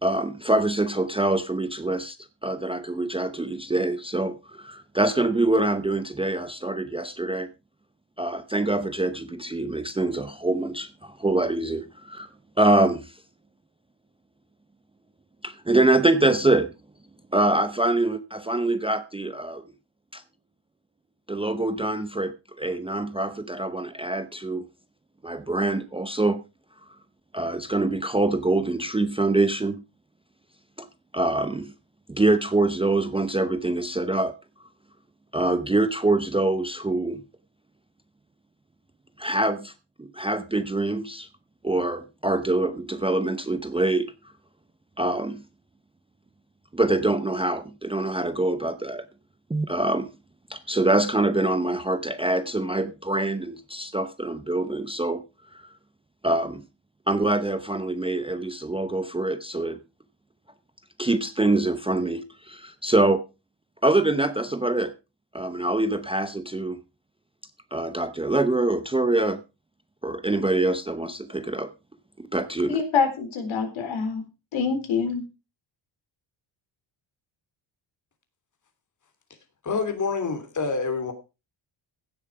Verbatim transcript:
um, five or six hotels from each list uh, that I could reach out to each day. So that's going to be what I'm doing today. I started yesterday. Uh, thank God for ChatGPT. It makes things a whole much, a whole lot easier. Um, and then I think that's it. Uh, I finally, I finally got the uh, the logo done for a, a nonprofit that I want to add to my brand. Also, uh, it's going to be called the Golden Tree Foundation. Um, geared towards those once everything is set up. Uh, geared towards those who have have big dreams or are de- developmentally delayed, um, but they don't know how. They don't know how to go about that. Um, so that's kind of been on my heart to add to my brand and stuff that I'm building. So um, I'm glad to have finally made at least a logo for it, so it keeps things in front of me. So other than that, that's about it. Um, and I'll either pass it to uh, Doctor Allegra or Toria or anybody else that wants to pick it up. Back to you. You pass it to Doctor Al. Thank you. Well, good morning, uh, everyone.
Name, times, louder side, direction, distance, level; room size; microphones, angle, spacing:
voice 1, 0.0-2.2 2.4-7.5 8.2-12.3 12.6-13.1 15.4-16.7 17.3-19.6 20.1-20.2 21.3-24.6 25.2-26.4 27.3-29.8 30.8-30.9 31.1-31.7 32.1-34.3 35.3-37.2 39.2-39.7 40.0-41.3 41.6-44.1 45.0-45.4 46.7-49.1 49.5-50.1 50.5-55.2 55.5-55.6 56.2-56.6 57.1-59.8 61.0-63.2 63.8-64.9 65.3-66.8 67.7-69.4 70.0-71.7 72.2-72.8, right 2 dB, 10° right, 0.7 m, -25 dB
voice 2, 72.7-74.2 74.5-75.2, left 5 dB, 75° left, 4.2 m, -25 dB
voice 3, 79.6-81.1, left 4 dB, 35° left, 3.1 m, -27 dB
16.0 x 7.4 x 4.8 m
cardioid pair, 130°, 48 cm